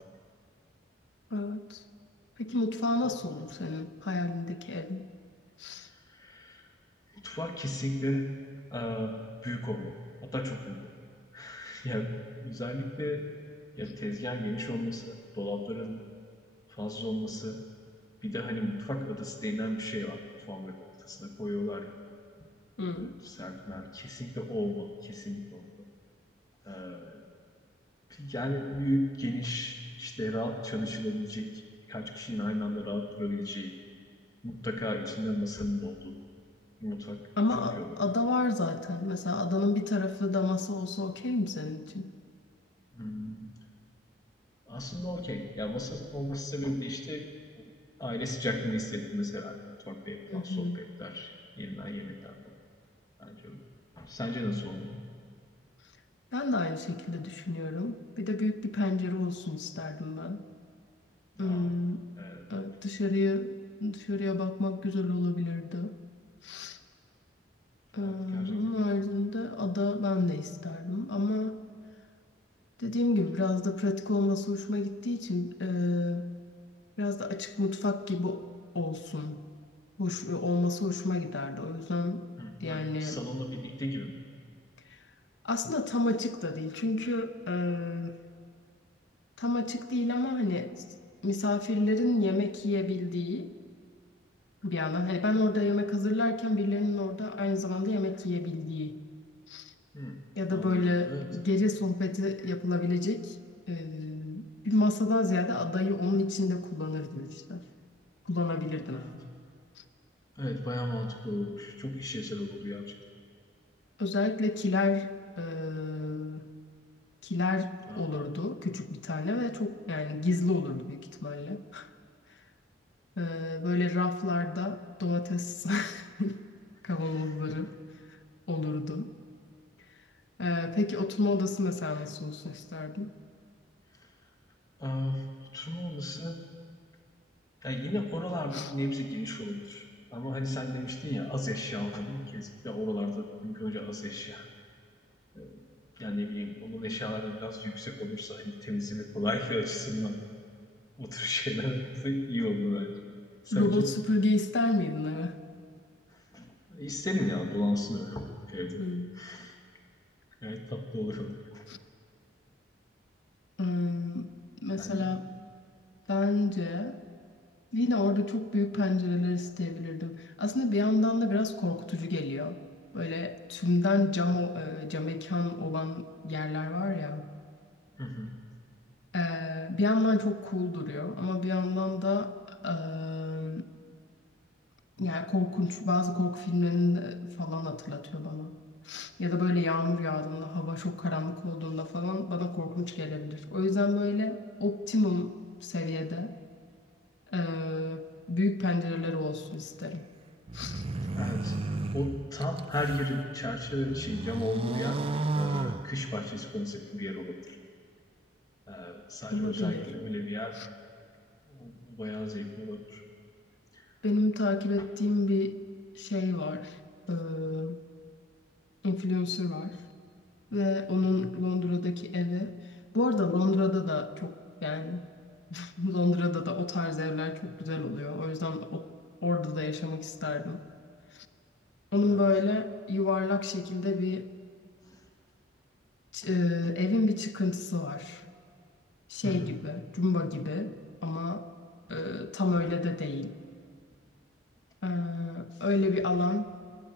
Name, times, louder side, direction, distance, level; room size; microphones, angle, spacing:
voice 1, 1.3-1.8 2.4-5.1 5.6-5.9 22.8-23.1 37.4-42.1 50.3-50.8 56.3-60.4 61.4-62.1 62.5-63.5 63.8-65.9 66.4-66.8 67.9-71.6 72.8-76.3 77.0-78.5 78.7-79.5 80.0-82.3 82.6-83.2 85.4-88.2 89.4-90.7 91.2-93.5 94.6-99.0 99.5-99.7 100.4-103.4 103.7-107.6 108.3-109.2 114.0-115.1 115.4-116.4 117.2-121.9 123.2-126.4 126.8-127.7 128.5-129.1 130.4-133.1 138.5-138.7 153.5-155.4 158.8-159.2 163.6-164.3 164.6-165.2 166.1-167.0 167.7-172.6 172.9-177.3 179.1-183.7 185.0-188.6 188.9-195.4 195.6-196.3 197.3-200.1 200.5-200.8 209.3-209.9 210.5-210.7 214.0-215.6 216.0-216.8 217.1-217.8 218.8-219.8 220.5-222.6 222.9-225.1 225.5-228.9 229.2-230.6 231.9-234.3 236.1-238.2 239.1-240.8 241.0-241.5 241.9-243.4 244.8-246.5, left 2 dB, 75° left, 0.8 m, -30 dB
voice 2, 6.1-6.6 7.1-8.3 8.7-10.0 10.2-10.9 11.3-13.3 13.8-16.0 16.7-17.6 18.2-20.2 20.5-21.9 22.9-25.7 26.6-27.2 28.1-31.6 31.9-33.7 34.4-36.1 36.8-37.2 37.6-38.0 42.9-43.5 44.7-47.3 47.6-47.7 48.0-52.6 53.2-53.6 54.0-55.0 61.4-61.7 62.2-62.5 67.9-69.0 82.4-84.2 99.9-100.2 100.5-101.3 108.9-109.2 110.4-113.0 117.9-118.3 127.1-127.3 134.8-136.4 137.6-139.8 140.1-144.5 145.3-145.7 146.0-150.2 151.0-153.0 153.4-153.9 156.3-158.8 159.1-159.5 160.4-161.6 164.8-165.1 178.0-178.4 201.0-205.0 205.3-207.6 208.7-210.6 211.5-213.0 213.7-213.8 232.1-232.2 234.9-235.0 239.2-239.5, left 1 dB, 20° left, 1.4 m, -35 dB
sound 1, 200.5-203.1 203.6-206.4, right 2 dB, 30° right, 0.5 m, -33 dB
21.5 x 13.5 x 9.1 m
head